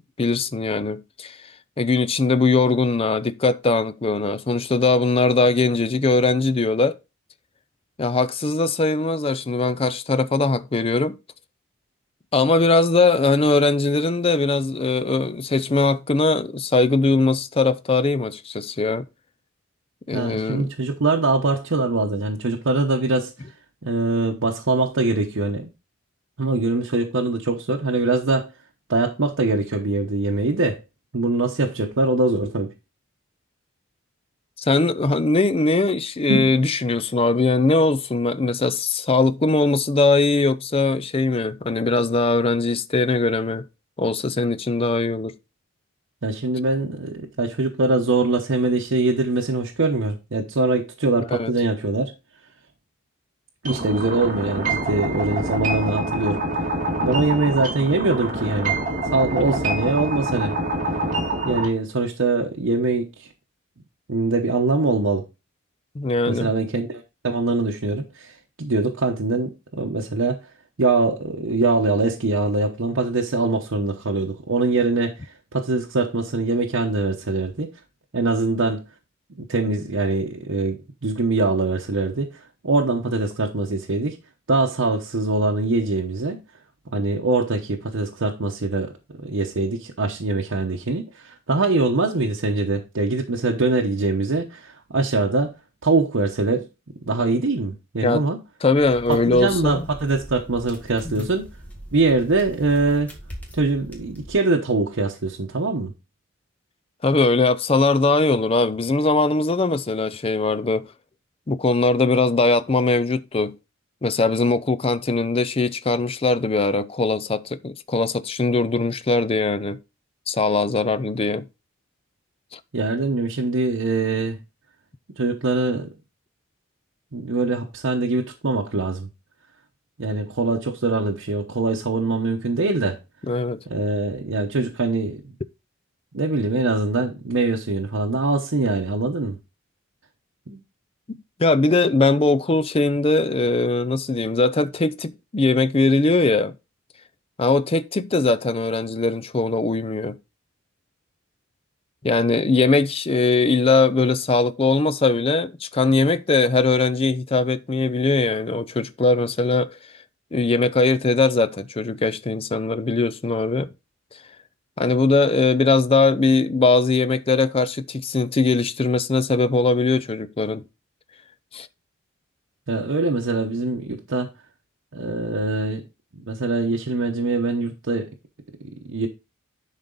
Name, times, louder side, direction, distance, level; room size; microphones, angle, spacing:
voice 1, 0.2-1.4 1.8-7.0 8.0-11.2 12.3-19.1 20.1-20.7 34.6-43.7 44.0-45.4 51.3-51.5 66.0-66.5 98.0-98.2 98.6-99.9 101.0-101.3 107.0-110.9 111.5-113.6 114.0-119.8 120.3-121.5 122.5-122.6 133.3-133.6 141.4-146.5 147.4-150.2 152.0-159.7 160.3-163.7 164.8-170.6 171.5-171.7, left 3 dB, 30° left, 0.4 m, -20 dB
voice 2, 20.1-23.3 23.8-25.7 26.4-28.5 28.9-30.8 31.1-32.7 36.3-36.5 46.2-52.1 53.6-56.4 57.0-58.7 59.1-60.5 61.4-63.3 64.1-65.3 66.3-70.4 70.8-77.7 78.1-78.8 79.4-84.2 84.5-86.4 86.9-95.5 95.8-96.7 97.1-98.4 99.1-101.5 101.9-103.1 103.5-105.9 122.7-124.4 125.2-125.9 127.1-129.1 130.0-133.0 133.7-135.3 136.1-139.4 140.5-140.6 172.7-174.3 174.9-175.8 176.3-178.1 178.9-179.1, right 3 dB, 80° right, 0.9 m, -23 dB
sound 1, 53.6-61.6, right 2 dB, 40° right, 2.1 m, -26 dB
sound 2, 98.8-104.4, equal, 10° left, 1.8 m, -41 dB
10.5 x 4.1 x 3.8 m
head